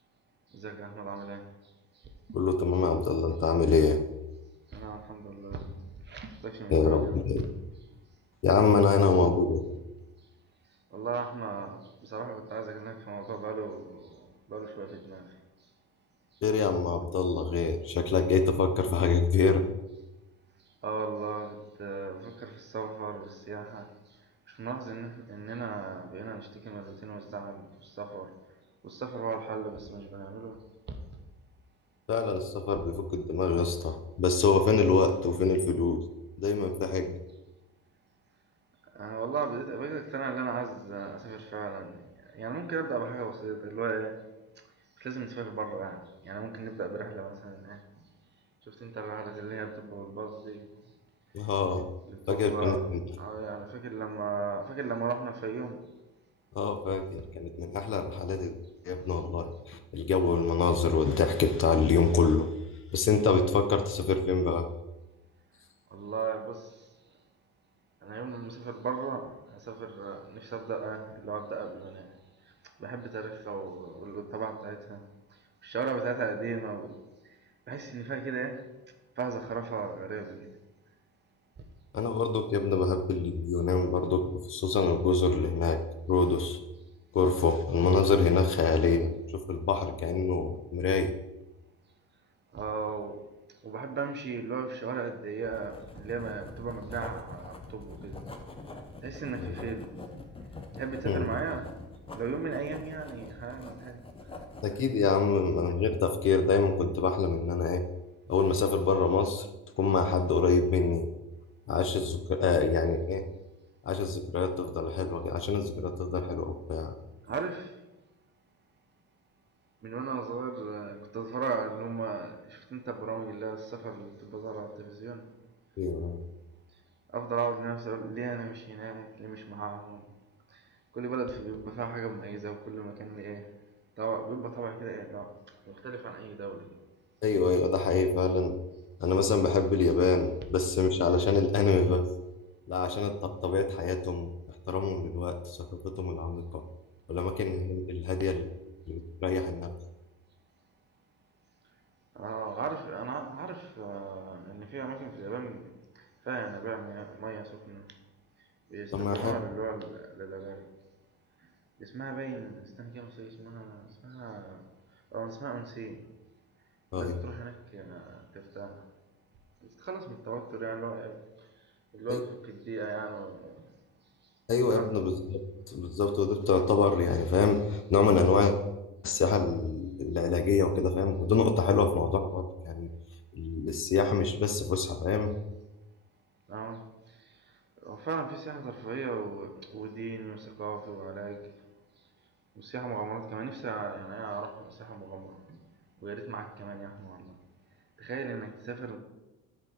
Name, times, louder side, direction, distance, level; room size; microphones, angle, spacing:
voice 1, 0.5-1.4 2.3-2.4 4.7-5.8 6.1-7.5 10.9-15.3 20.8-23.9 24.5-28.3 28.8-30.6 30.9-31.0 38.9-42.0 42.3-44.2 45.0-47.8 48.7-50.6 52.1-52.8 53.2-55.8 65.9-66.7 68.0-72.1 72.8-75.0 75.6-77.0 77.7-78.6 79.2-80.5 92.5-93.2 93.6-98.2 99.0-99.9 100.8-101.7 102.1-104.0 117.3-117.7 119.8-125.2 127.1-130.0 130.9-133.5 134.0-135.3 135.7-136.7 152.1-155.7 156.3-157.8 158.7-160.6 161.8-164.6 165.1-166.0 166.9-168.8 169.8-171.1 171.9-173.7 174.7-174.9 186.5-186.8 187.8-191.4 192.6-195.6 196.0-197.3 198.0-199.0, right 5 dB, 35° right, 1.1 m, -37 dB
voice 2, 2.3-4.0 6.7-7.4 8.4-9.6 16.4-19.6 32.1-36.0 36.4-37.1 51.3-51.8 52.3-52.8 56.5-58.5 58.9-62.5 62.9-64.7 81.9-85.8 86.1-86.6 87.1-91.1 99.4-99.5 101.1-101.2 104.6-107.8 108.3-109.5 109.8-111.1 111.7-113.2 113.8-116.9 125.8-126.2 137.2-138.6 139.0-142.0 142.7-144.3 144.7-145.6 145.9-146.6 147.1-148.4 148.9-149.7 158.9-159.3 166.9-167.2 172.1-172.2 174.5-175.1 175.7-178.6 179.0-182.9 183.3-185.3, left 5 dB, 40° left, 0.8 m, -26 dB
Writing, 95.4-104.8, left 2 dB, 15° left, 1.1 m, -45 dB
12.5 x 5.1 x 4.9 m
cardioid pair, 125°, 31 cm